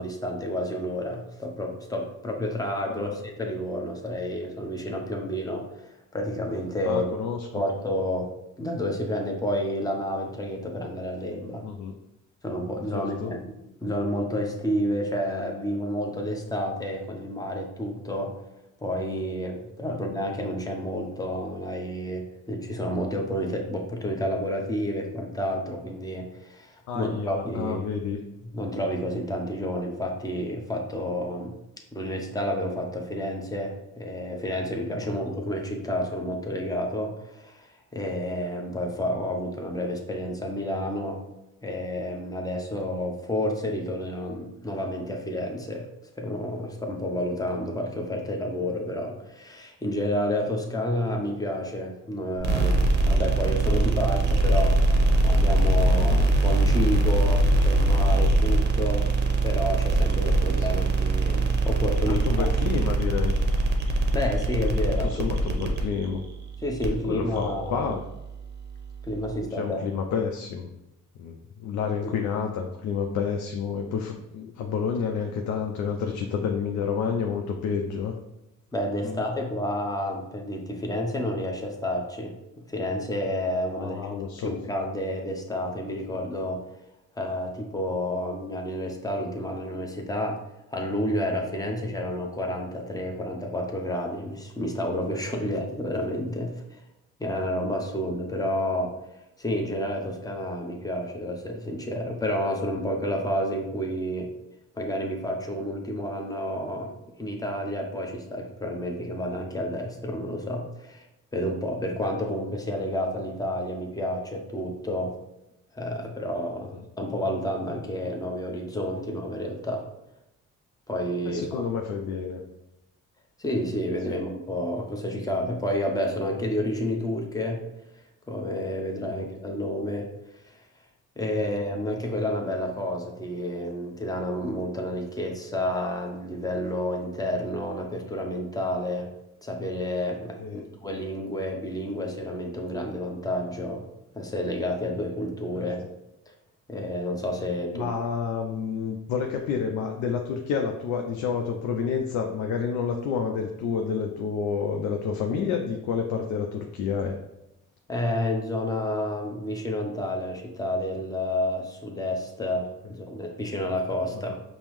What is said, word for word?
distante quasi un ora. Sto, pro- sto proprio tra Grosseto e Livorno, sarei, sono vicino a Piombino, Ah, praticamente conosco. porto da dove si prende poi la nave, il traghetto per andare a Lembla. Mhm. Sono un po' Giusto. zone, zone molto estive, cioè vivono molto d'estate con il mare e tutto. Poi, però il problema è che non c'è molto, non hai- non ci sono molte opportunità, opportunità lavorative e quant'altro, quindi non Ahia, ah, trovi, vedi. non trovi così tanti giovani. Infatti, ho fatto l'università l'avevo fatto a Firenze, e Firenze mi piace molto come città, sono molto legato. E poi fa- ho avuto una breve esperienza a Milano e adesso forse ritorno nuovamente a Firenze. Spero, sto un po' valutando qualche offerta di lavoro, però in generale la Toscana mi piace. Eh, vabbè, poi io sono di parte, però abbiamo buon cibo, bel mare, tutto, però c'è sempre quel problema di Anche un bel opportunità. clima, direi. Beh, sì, è vero. Tutto sommato un bel clima. Sì, sì, il Quello fa clima, qua il clima si sta c'è un bene. clima pessimo. L'aria inquinata, un clima pessimo. E poi f- a Bologna neanche tanto, in altre città dell'Emilia-Romagna molto peggio. Beh, d'estate qua, per dirti, Firenze non riesce a starci. Firenze è Eh. una delle Ah, lo città più so. calde d'estate. Mi ricordo, eh, tipo, all'università, l'ultimo anno dell'università, a luglio ero a Firenze, c'erano quarantatré quarantaquattro gradi. Mi, mi stavo proprio sciogliendo, veramente. Era una roba assurda, però sì, in generale la Toscana mi piace, devo essere sincero. Però sono un po' in quella fase in cui magari mi faccio un ultimo anno in Italia e poi ci sta che probabilmente che vada anche all'estero, non lo so. Vedo un po', per quanto comunque sia legata all'Italia, mi piace e tutto, eh, però sto un po' valutando anche nuovi orizzonti, nuove realtà. E Poi secondo me fai bene. sì, sì, vedremo un po' cosa ci capita. Poi, vabbè, sono anche di origini turche, come vedrai anche dal nome. E anche quella è una bella cosa, ti, ti dà una, molta una ricchezza a livello interno, un'apertura mentale. Sapere eh, E due lingue bilingue è sicuramente un grande vantaggio, essere legati a due certo. culture. Eh, non so se tu... Ma mh, vorrei capire, ma della Turchia la tua, diciamo, la tua provenienza, magari non la tua, ma del tuo, del tuo- della tua famiglia, di quale parte della Turchia è? È in zona vicino a Antalya, città del sud-est, zona- vicino alla costa.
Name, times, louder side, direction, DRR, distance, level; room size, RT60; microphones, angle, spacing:
voice 1, 0.0-5.7 6.1-7.1 7.5-8.3 8.6-11.6 12.4-13.4 13.8-18.3 18.8-27.9 28.5-31.5 31.9-41.2 41.6-45.9 46.2-54.8 55.2-59.0 59.4-62.5 63.9-65.1 65.4-65.7 66.6-67.9 69.0-69.8 72.0-72.1 78.7-84.0 84.4-86.6 87.2-90.4 90.7-96.8 97.2-98.9 99.4-104.3 104.7-106.9 107.2-111.1 111.3-115.1 115.7-116.7 117.0-119.8 120.9-121.6 123.4-127.6 128.3-130.1 130.4-130.6 131.2-139.1 139.4-140.4 140.8-143.8 144.1-145.8 146.3-146.4 146.7-147.9 157.9-164.3, left 1 dB, 10° left, 1 dB, 0.7 m, -30 dB
voice 2, 6.8-7.6 11.6-11.9 12.9-13.3 19.9-20.0 26.9-28.2 35.0-35.2 56.0-56.2 60.5-60.8 62.1-63.4 65.0-66.2 67.1-68.0 69.6-70.7 71.2-78.1 79.0-79.2 83.7-84.5 95.4-95.5 116.7-116.8 121.2-122.4 124.1-124.2 129.1-129.3 131.4-131.5 140.4-140.6 145.5-145.7 147.7-157.2 164.1-164.4, left 6 dB, 75° left, 3 dB, 0.5 m, -29 dB
sound 1, 52.4-69.4, right 2 dB, 35° right, 0.7 m, -23 dB
5.3 x 2.0 x 3.0 m, 0.92 s
cardioid pair, 90°, 30 cm